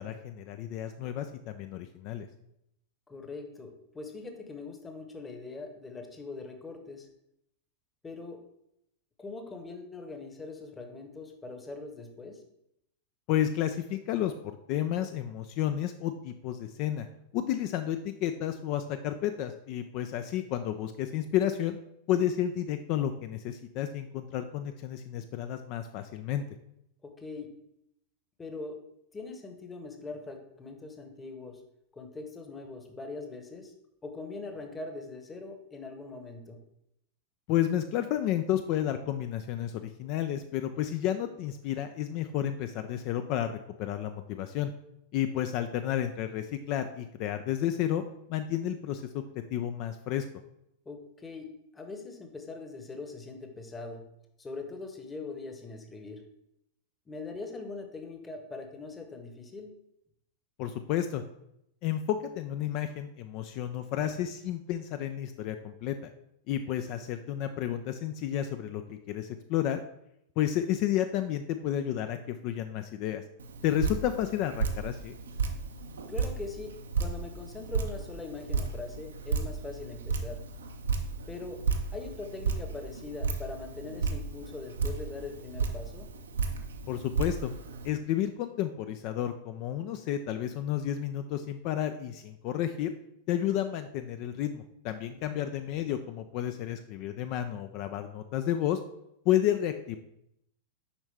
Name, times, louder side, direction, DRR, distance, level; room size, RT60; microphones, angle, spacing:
voice 1, 0.0-2.3 13.3-14.3 14.7-17.1 17.3-21.8 22.1-26.4 37.5-44.7 45.1-49.2 49.5-50.3 60.6-61.2 61.8-66.1 66.5-69.8 70.4-73.2 73.6-75.1 86.9-87.5 87.8-92.9 93.3-98.8 99.3-100.0, left 11 dB, 45° left, 9 dB, 0.3 m, -31 dB
voice 2, 3.1-7.1 8.0-8.4 9.2-12.4 27.0-27.5 28.4-28.8 29.1-31.6 31.9-33.7 34.0-36.6 50.9-54.0 54.4-56.2 57.1-59.7 76.1-80.4 81.3-81.6 81.9-86.1 95.1-95.4, left 3 dB, 15° left, 5 dB, 1.0 m, -42 dB
Drip, 73.4-87.9, right 5 dB, 70° right, 0.6 m, -34 dB
7.1 x 5.2 x 3.3 m, 0.79 s
figure-of-eight pair, 90°, 0 cm